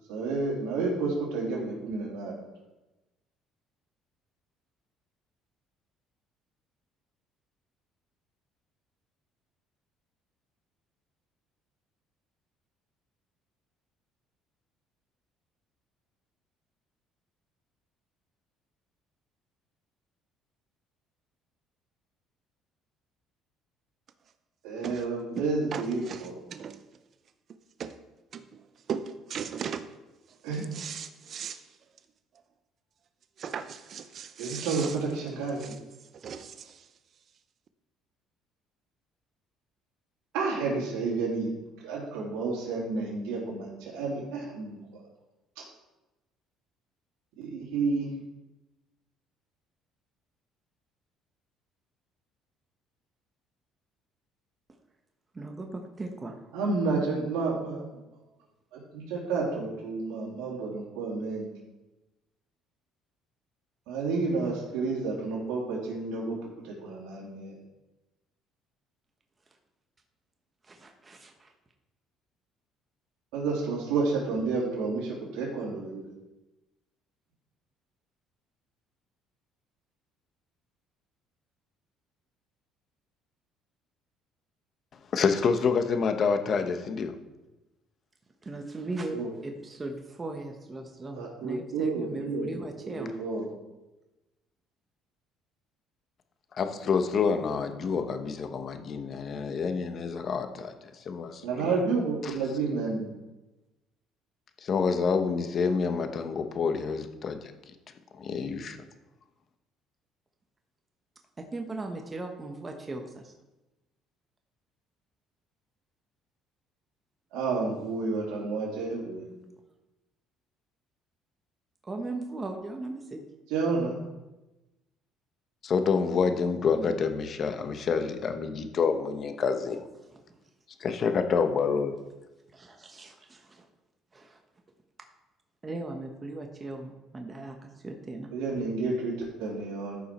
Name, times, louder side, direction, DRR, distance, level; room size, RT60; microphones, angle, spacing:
voice 1, 0.1-2.4 24.6-26.4 30.4-30.7 34.4-35.6 40.3-41.5 41.8-44.8 45.6-45.7 47.4-48.1 56.5-57.8 58.7-61.5 63.9-66.4 66.6-67.6 73.3-76.1 89.1-89.3 91.1-93.5 101.4-103.1 117.3-119.3 123.5-123.9 138.3-140.0, right 4 dB, 80° right, -4 dB, 2.8 m, -30 dB
sound 1, 24.1-24.2 24.8-25.1 25.4-27.0 27.5-27.6 27.8-28.0 28.3-28.6 28.9-29.9 30.3-31.6 32.0-32.1 32.4-32.5 33.4-36.8 37.7-37.8, right 7 dB, 50° right, 0.6 m, -38 dB
voice 2, 55.3-56.3 70.6-71.5 88.4-89.2 89.4-93.1 111.4-113.3 121.8-123.2 126.7-126.9 130.1-130.2 132.5-133.7 134.1-134.4 135.6-138.3, right 2 dB, 25° right, 3 dB, 1.2 m, -38 dB
voice 3, 85.1-87.1 96.5-101.7 102.2-102.3 104.6-107.5 108.2-108.8 125.6-129.8 130.8-132.0, left 5 dB, 45° left, 8 dB, 1.1 m, -28 dB
13.5 x 5.5 x 4.4 m, 1.0 s
cardioid pair, 100°, 0 cm